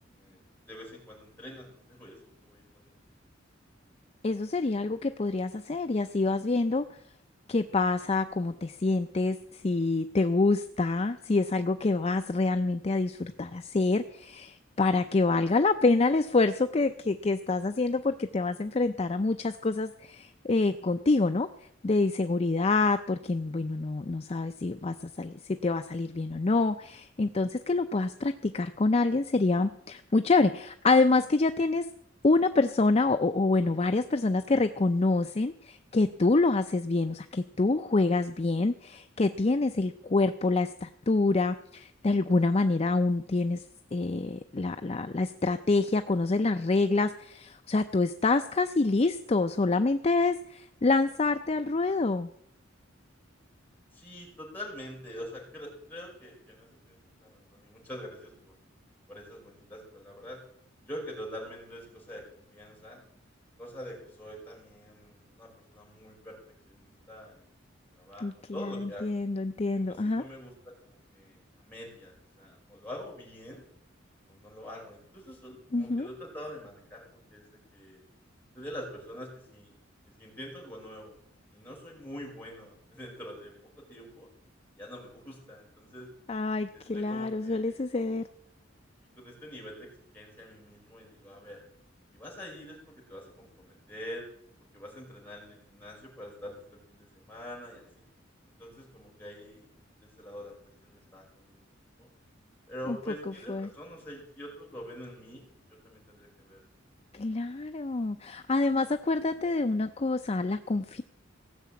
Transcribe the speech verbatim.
de vez en cuando entrenas con eso y eso es muy bueno. Eso sería algo que podrías hacer y así vas viendo qué pasa, cómo te sientes, si te gusta, si es algo que vas realmente a disfrutar hacer, para que valga la pena el esfuerzo que, que- que estás haciendo porque te vas a enfrentar a muchas cosas eh, contigo, ¿no? De inseguridad, porque, bueno, no, no sabes si vas a salir, si te va a salir bien o no. Entonces, que lo puedas practicar con alguien sería muy chévere. Además que ya tienes una persona o, o, bueno, varias personas que reconocen que tú lo haces bien, o sea, que tú juegas bien, que tienes el cuerpo, la estatura, de alguna manera aún tienes eh, la, la- la estrategia, conoces las reglas, o sea, tú estás casi listo, solamente es lanzarte al ruedo. Sí, totalmente. O sea, creo, creo que, que en eso tienes mucha razón. Y muchas gracias por, por esas bonitas palabras. Yo creo que totalmente es cosa de confianza, cosa de que soy también una persona muy perfeccionista en mi trabajo, en todo Claro, lo que hago. entiendo, entiendo. Entonces no Ajá. me gusta como que a medias, o sea, o lo hago bien o no lo hago. Incluso eso como que Ujú. lo he tratado de manejar porque es de que soy de las personas que si, que si intento algo nuevo y no soy muy bueno dentro de poco tiempo, ya no me gusta. Entonces, Ay, estoy como claro, suele que, suceder. sí, con este nivel de exigencia a mí mismo y digo, a ver, si vas a ir es porque te vas a comprometer, porque vas a entrenar en el gimnasio para estar listo el fin de semana y así. Entonces, como que ahí, de ese lado, la presión está conmigo mismo. Un Pero pues poco tienes fuerte. razón, o sea, si otros lo ven en mí, yo también tendría que verlo. Claro. Además, acuérdate de una cosa, la confianza.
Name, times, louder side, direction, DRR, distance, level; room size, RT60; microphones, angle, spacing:
voice 1, 0.7-2.9 53.9-58.5 59.1-60.4 60.9-63.0 63.6-66.4 66.7-67.4 67.9-69.2 69.8-70.5 70.8-73.6 74.3-77.1 77.3-77.5 77.7-78.0 78.5-79.7 80.2-81.2 81.5-84.3 84.8-86.1 86.7-87.8 89.0-89.9 90.1-91.6 92.1-94.2 94.7-97.9 98.5-99.7 100.0-100.5 100.8-101.7 102.0-102.1 102.7-105.5 105.8-106.6, equal, 10° left, -4 dB, 5.3 m, -45 dB
voice 2, 4.2-6.9 7.5-9.4 9.6-21.5 21.8-31.9 32.2-43.6 43.9-52.3 68.2-70.2 75.7-76.1 86.3-88.3 102.9-103.0 103.5-103.7 107.1-111.0, left 3 dB, 30° left, 9 dB, 0.5 m, -26 dB
17.0 x 6.8 x 8.4 m, 0.69 s
head